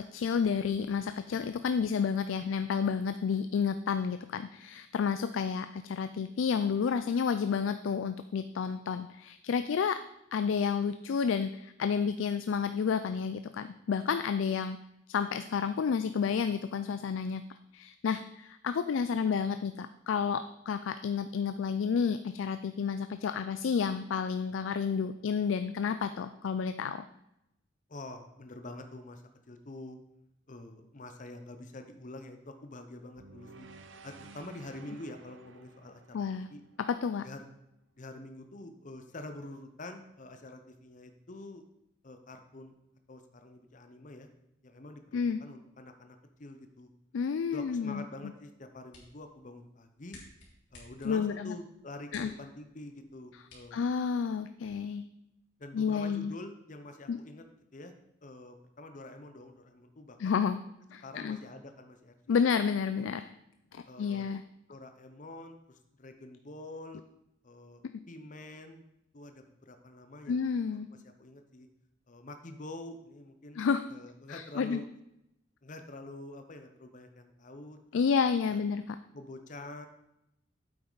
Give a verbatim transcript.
kecil dari masa kecil itu kan bisa banget ya nempel banget di ingatan gitu kan. Termasuk kayak acara T V yang dulu rasanya wajib banget tuh untuk ditonton. Kira-kira ada yang lucu dan ada yang bikin semangat juga kan ya gitu kan. Bahkan ada yang sampai sekarang pun masih kebayang gitu kan suasananya kan. Nah, aku penasaran banget nih Kak, kalau Kakak inget-inget lagi nih acara T V masa kecil apa sih yang paling Kakak rinduin dan kenapa tuh kalau boleh tahu? Wah, bener banget tuh masa kecil tuh, eee, masa yang nggak bisa diulang ya, itu aku bahagia banget dulu sih. Eee, terutama di hari Minggu ya kalau ngomongin soal acara Wah, T V, apa tuh Kak? di har di hari Minggu tuh, eee, secara berurutan, eee, acara T V-nya itu, eee, kartun atau sekarang nyebutnya anime ya, yang emang diperuntukkan Hmm. untuk anak-anak kecil gitu. Itu aku semangat Mmm, banget sih setiap hari Minggu aku bangun pagi, eee, udah sebelum langsung berangkat tuh lari ke mhm. depan T V gitu, eee Oh, oke. dan Iya beberapa iya. judul yang masih aku inget gitu ya, eee, pertama Doraemon dong, Doraemon tuh bahkan Oh. sampai sekarang masih ada kan, masih eksis Benar gitu. benar benar. Eee, Iya. Doraemon, terus Dragon Ball, eee, Mhm. He-Man, itu ada beberapa nama yang, eee, Mmm. masih aku inget sih, eee, Makibau ini mungkin, eee, nggak terlalu Waduh. nggak terlalu apa ya, nggak terlalu banyak yang tahu, terus, Iya iya, eee, bener Kak. Kobo-chan.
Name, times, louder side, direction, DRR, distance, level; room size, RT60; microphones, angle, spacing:
voice 1, 0.0-10.0 10.3-14.8 15.1-27.1 36.1-36.5 36.9-37.3 45.1-45.4 47.1-48.0 51.0-51.6 52.1-52.3 53.7-55.0 55.7-56.3 57.1-57.2 60.2-60.6 60.9-61.4 62.3-63.3 63.7-64.4 70.3-70.9 73.6-73.8 74.3-74.8 77.9-79.0, left 6 dB, 85° left, 11 dB, 0.4 m, -30 dB
voice 2, 27.9-30.0 30.5-33.7 34.0-36.2 36.5-36.6 37.2-37.4 38.0-41.6 42.0-42.7 43.1-44.3 44.6-46.9 47.5-50.2 50.7-53.9 55.6-57.4 57.7-57.9 58.2-60.4 61.0-62.4 63.9-64.2 64.7-67.0 67.4-68.8 69.1-70.5 71.0-71.7 72.1-74.8 75.6-77.8 78.4-78.6 79.1-79.9, left 2 dB, 40° left, 7 dB, 0.8 m, -46 dB
sound 1, 33.1-37.4, right 3 dB, 75° right, 0.7 m, -54 dB
sound 2, 48.5-54.5, left 2 dB, 65° left, 3.1 m, -57 dB
9.0 x 7.8 x 4.0 m, 0.84 s
head